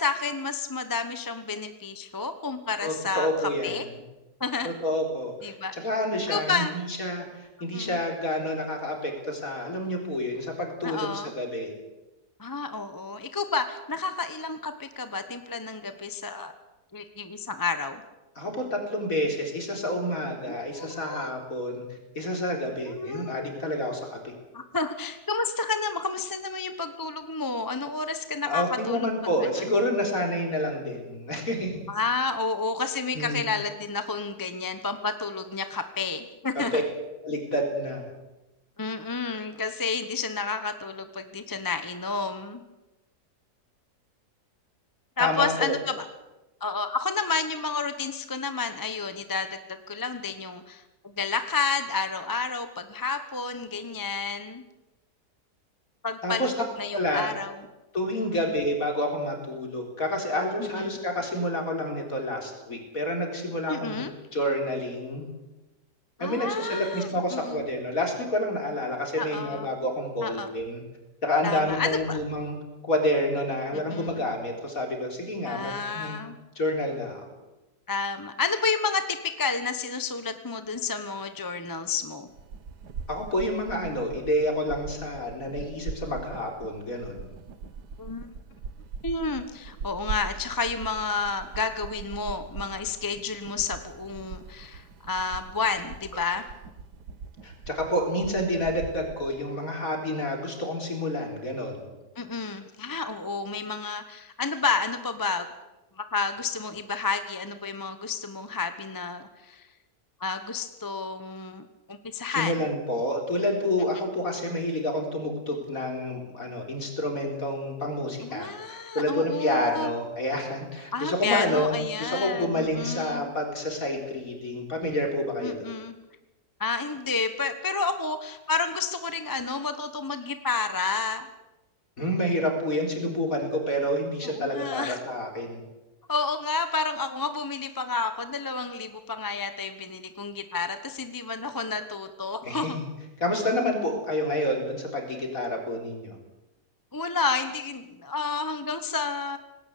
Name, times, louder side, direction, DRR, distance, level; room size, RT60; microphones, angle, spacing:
voice 1, 0.0-3.8 4.4-4.7 5.4-5.7 6.3-6.7 7.7-8.0 10.8-11.3 12.4-16.5 16.9-18.0 20.5-21.3 22.9-23.5 24.5-29.1 29.6-29.7 31.9-36.9 38.8-42.6 45.2-46.0 46.6-54.6 56.0-56.5 56.8-57.6 60.6-60.9 63.7-64.1 66.2-67.7 69.2-69.7 70.2-70.5 71.4-72.2 73.7-74.2 75.4-76.4 77.9-82.3 88.0-88.3 89.0-96.4 102.2-105.5 106.0-109.7 110.2-112.6 118.2-119.9 120.9-123.3 125.4-126.0 126.6-131.3 134.2-135.0 136.1-142.8 146.9-149.4, left 4 dB, 15° left, 9 dB, 0.9 m, -30 dB
voice 2, 2.8-3.8 4.6-11.7 18.4-21.8 22.2-24.3 28.5-31.8 33.1-33.5 36.7-36.8 37.2-38.1 45.2-45.8 56.2-56.5 56.9-57.3 57.9-64.1 64.3-65.3 66.2-70.8 71.2-72.6 72.9-76.2 76.6-77.2 83.1-87.2 97.4-101.9 112.3-125.6 132.0-135.6 142.4-142.9 143.2-146.2, left 1 dB, 55° left, 2 dB, 4.5 m, -29 dB
sound 1, 82.3-99.3, right 5 dB, 80° right, 1.8 m, -41 dB
19.0 x 17.5 x 8.5 m, 1.0 s
omnidirectional pair, 1.7 m